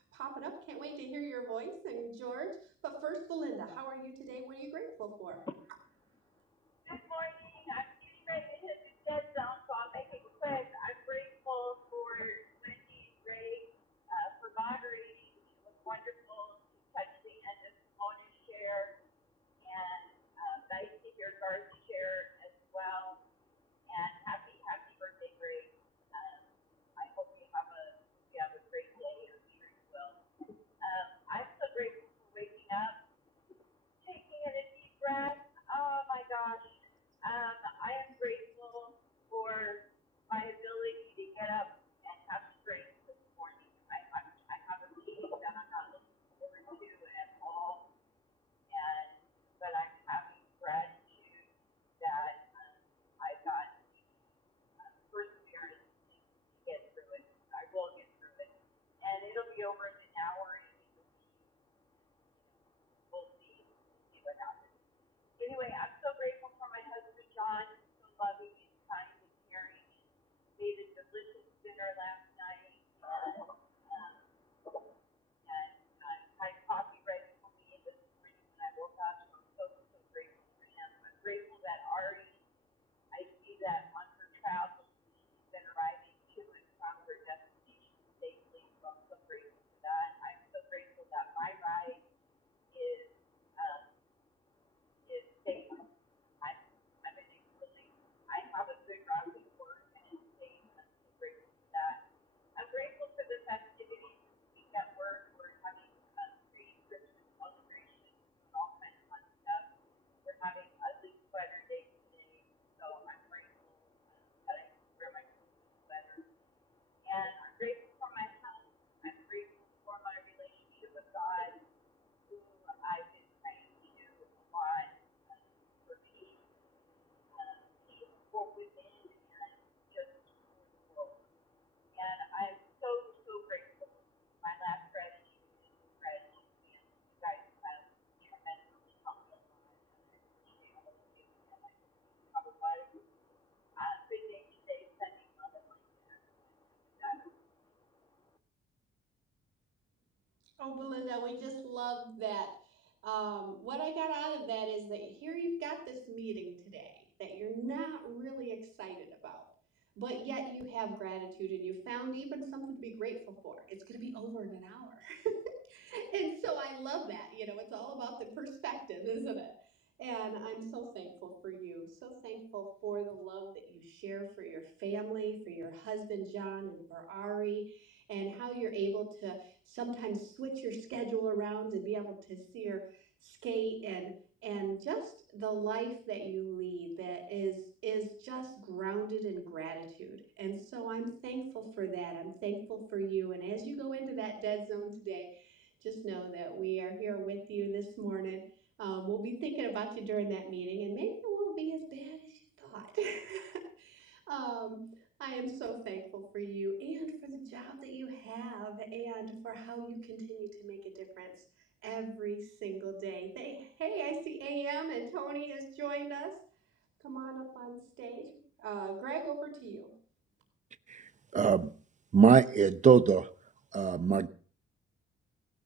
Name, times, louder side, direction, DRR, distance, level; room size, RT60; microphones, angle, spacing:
voice 1, 0.1-5.4 150.6-156.9 157.2-159.4 160.0-163.2 163.4-169.5 170.0-184.1 184.4-198.4 198.8-204.9 205.2-211.3 211.8-216.4 217.0-218.3 218.6-219.9, right 6 dB, 90° right, 2 dB, 3.6 m, -39 dB
voice 2, 6.8-13.6 14.1-15.3 15.9-16.5 16.9-17.7 18.0-19.0 19.6-20.1 20.4-20.9 21.2-23.2 23.9-25.6 26.1-26.4 27.0-27.9 28.3-30.1 30.8-31.9 32.3-32.9 34.0-35.3 35.7-36.8 37.2-38.9 39.3-39.8 40.3-41.7 42.0-42.9 43.4-44.2 44.5-46.0 46.4-47.8 48.7-49.1 49.6-51.4 52.0-52.8 53.2-53.7 54.8-55.8 56.7-57.2 57.5-58.3 59.0-60.7 63.1-63.6 64.2-64.5 65.4-67.0 67.3-67.7 68.2-69.1 69.5-69.8 70.6-70.8 71.1-71.3 71.6-73.6 73.8-74.2 74.6-74.8 75.5-75.7 76.0-77.2 77.7-77.8 78.6-79.2 79.6-79.7 80.1-80.3 80.6-82.3 83.1-84.0 84.4-84.7 85.5-86.1 86.4-87.4 87.7-87.8 88.2-88.9 89.3-89.4 89.8-90.8 91.1-92.0 92.7-93.0 93.6-93.8 95.1-95.9 96.4-96.6 97.0-97.9 98.3-100.8 101.2-101.3 101.7-102.0 102.5-104.1 104.6-105.9 106.2-107.0 107.4-108.0 108.5-109.2 109.5-109.6 110.3-111.8 112.1-112.4 112.8-113.5 114.5-114.7 115.0-115.2 115.9-116.2 117.0-118.6 119.0-119.4 119.9-121.7 122.3-124.3 124.5-124.9 125.3-125.4 125.9-126.4 127.3-127.6 127.9-129.5 129.9-130.1 130.9-131.1 131.9-133.9 134.4-135.3 136.0-136.8 137.2-137.8 138.2-138.6 139.0-139.2 140.5-140.8 141.1-141.7 142.3-143.0 143.8-145.6 146.1-146.2 147.0-147.4, left 2 dB, 20° left, 5 dB, 1.6 m, -42 dB
voice 3, 221.3-221.7 222.1-223.3 223.7-224.3, right 6 dB, 40° right, 16 dB, 0.9 m, -23 dB
16.5 x 12.5 x 5.6 m, 0.42 s
cardioid pair, 90°, 20 cm